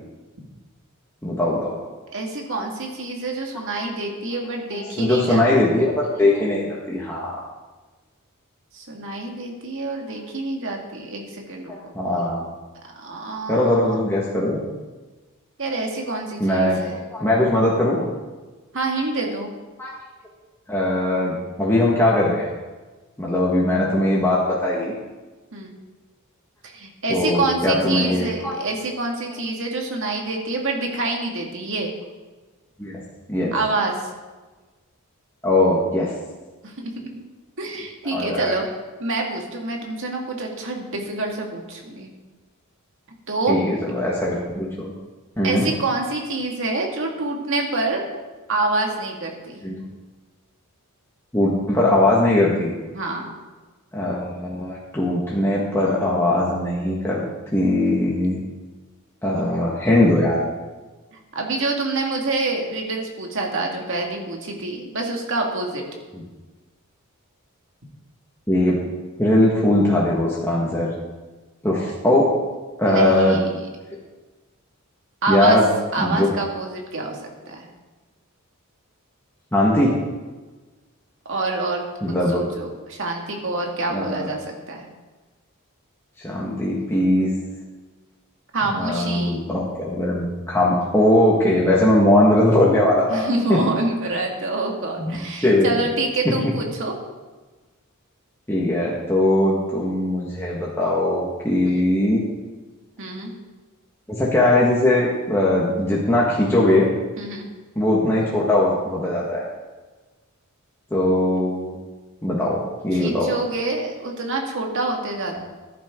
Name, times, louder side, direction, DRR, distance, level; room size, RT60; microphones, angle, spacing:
voice 1, 1.2-1.7 5.0-7.4 11.7-12.5 13.5-14.7 16.4-16.8 17.1-18.0 19.8-19.9 20.7-22.5 23.2-24.9 27.1-28.5 32.8-33.0 33.3-33.5 35.4-36.1 38.1-38.6 43.5-44.9 45.4-45.7 49.6-49.8 51.3-52.7 53.9-57.2 57.5-58.4 59.2-60.4 66.1-66.2 68.5-68.8 69.2-70.9 71.6-72.3 72.8-73.4 75.3-75.7 76.0-76.3 79.5-79.9 82.0-82.5 83.9-84.3 86.2-87.3 88.7-93.6 95.0-95.7 98.5-102.2 104.1-106.9 107.7-109.5 110.9-111.8 112.2-113.3, left 1 dB, 10° left, -5 dB, 1.6 m, -20 dB
voice 2, 2.1-5.4 8.7-11.9 12.8-14.0 15.6-17.0 18.7-19.5 25.5-25.7 26.7-31.9 33.5-34.1 36.6-37.1 37.6-38.7 39.0-42.1 43.3-43.6 45.4-48.0 48.5-49.6 52.9-53.3 61.3-65.8 72.9-73.6 75.2-75.6 75.9-77.7 81.3-81.8 82.3-84.9 88.5-89.5 93.1-96.9 101.7-101.9 103.0-103.3 107.2-107.5 112.9-115.4, right 2 dB, 60° right, 1 dB, 2.1 m, -27 dB
14.5 x 11.0 x 3.8 m, 1.3 s
head